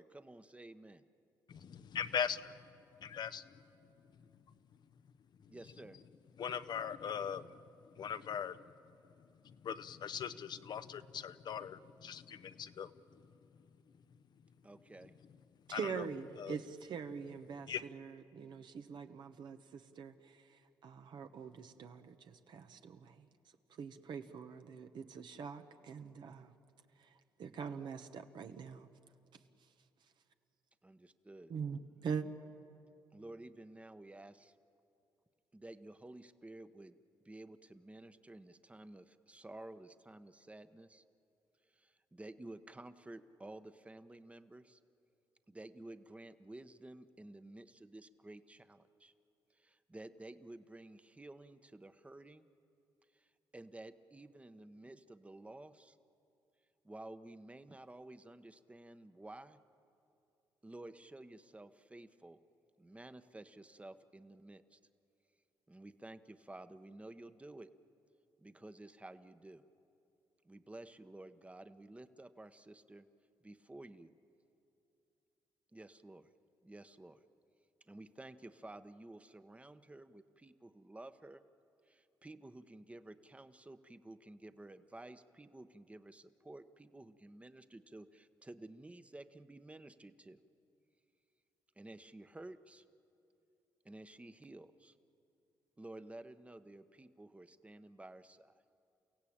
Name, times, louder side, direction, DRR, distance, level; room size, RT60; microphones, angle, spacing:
voice 1, 0.0-1.0 5.5-6.0 14.6-15.1 30.8-31.5 33.1-34.5 35.5-36.9 37.2-41.0 41.7-44.8 45.5-49.1 49.5-52.5 53.1-56.0 56.8-59.6 60.6-62.4 62.8-64.8 65.7-67.7 68.4-69.6 70.4-73.1 73.4-74.1 75.7-76.3 76.6-77.2 77.9-81.4 81.9-90.4 91.8-92.8 93.8-94.9 95.8-98.5, right 2 dB, 15° right, 11 dB, 1.0 m, -53 dB
voice 2, 1.6-2.5 3.0-3.4 6.4-7.6 8.0-8.6 9.4-12.9 15.7-16.1 16.4-16.6 17.7-17.8, left 8 dB, 60° left, 12 dB, 0.7 m, -40 dB
voice 3, 15.7-20.4 20.8-23.3 23.8-26.5 27.4-28.9 31.5-32.3, right 6 dB, 65° right, 7 dB, 1.3 m, -44 dB
29.5 x 16.0 x 8.7 m, 2.7 s
cardioid pair, 75°, 8 cm